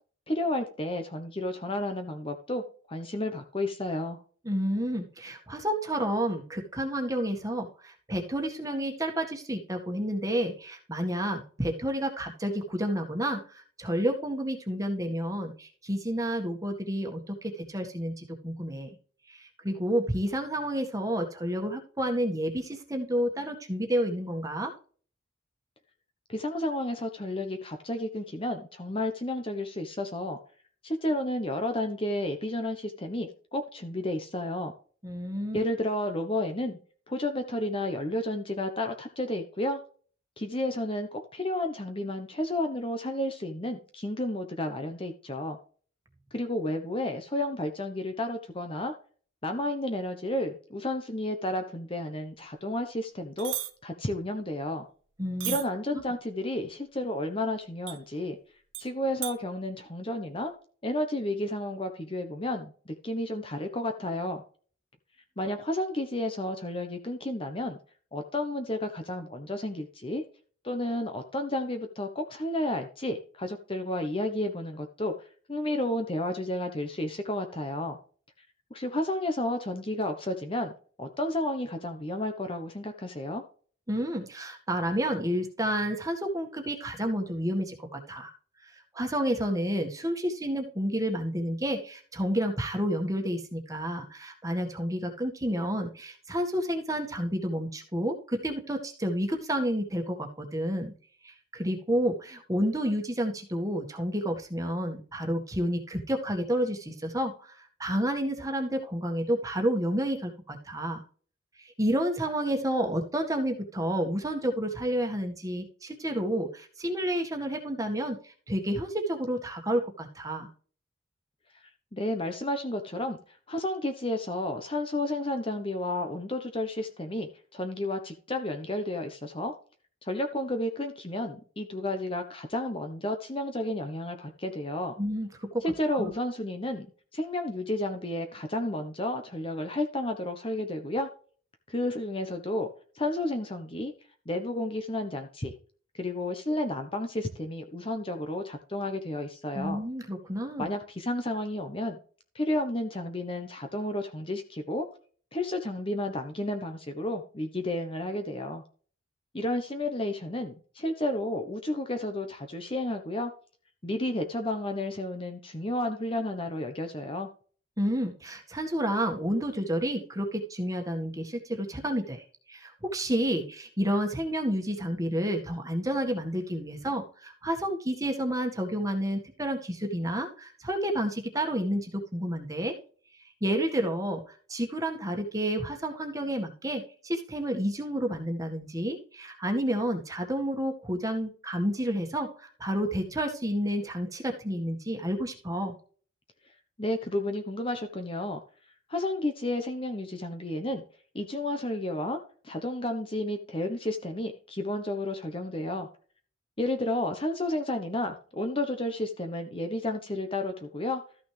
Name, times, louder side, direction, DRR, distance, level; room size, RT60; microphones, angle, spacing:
voice 1, 0.3-4.2 26.3-30.4 30.8-34.7 35.5-36.8 37.1-39.8 40.4-45.6 46.3-48.9 49.4-53.5 53.8-54.9 55.4-58.4 58.8-60.5 60.8-64.4 65.4-67.8 68.1-70.2 70.6-78.0 78.7-80.7 81.0-83.4 121.9-123.2 123.5-129.5 130.0-134.9 135.6-136.9 137.1-141.1 141.7-142.7 142.9-143.9 144.3-145.5 145.9-149.8 150.6-152.0 152.3-154.9 155.3-158.6 159.3-163.3 163.8-167.3 196.8-198.4 198.9-200.8 201.1-205.9 206.6-211.0, left 1 dB, 30° left, 6 dB, 1.1 m, -32 dB
voice 2, 4.4-18.9 19.3-24.7 35.0-35.6 55.2-55.6 83.9-88.3 88.6-100.9 101.2-111.0 111.6-120.5 135.0-135.6 135.9-136.1 149.5-150.7 167.8-182.7 183.4-195.7, equal, 15° right, 3 dB, 1.7 m, -30 dB
sound 1, 53.4-53.7 55.4-55.6 57.9-58.0 58.7-58.9 59.2-59.3, right 15 dB, 85° right, 1.1 m, -33 dB
13.5 x 6.2 x 3.4 m, 0.41 s
head